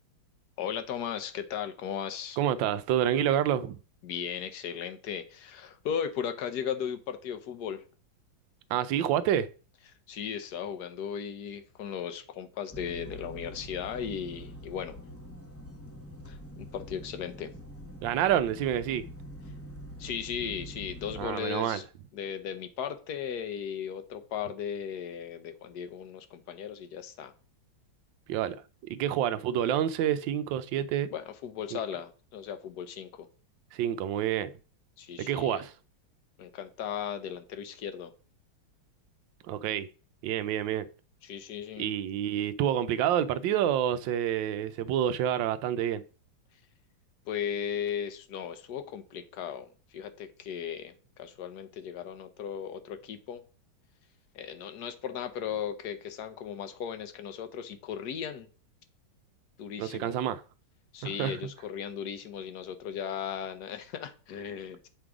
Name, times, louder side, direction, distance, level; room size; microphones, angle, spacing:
voice 1, 0.6-2.4 4.0-7.8 9.9-15.0 16.3-17.5 20.0-21.9 22.1-27.3 31.1-33.3 35.0-35.6 36.4-38.1 41.2-41.9 46.5-46.6 47.2-53.4 54.3-58.5 59.6-60.1 60.9-64.9, left 8 dB, 65° left, 1.1 m, -36 dB
voice 2, 2.4-3.8 8.7-9.5 18.0-19.0 21.2-21.8 28.3-31.1 31.7-31.8 33.7-34.5 35.2-35.7 39.5-39.9 40.2-40.9 41.8-46.0 59.8-60.4 61.0-61.4, right 10 dB, 75° right, 1.2 m, -28 dB
sound 1, 12.7-21.3, equal, 20° left, 0.4 m, -45 dB
7.8 x 3.7 x 4.8 m
omnidirectional pair, 2.2 m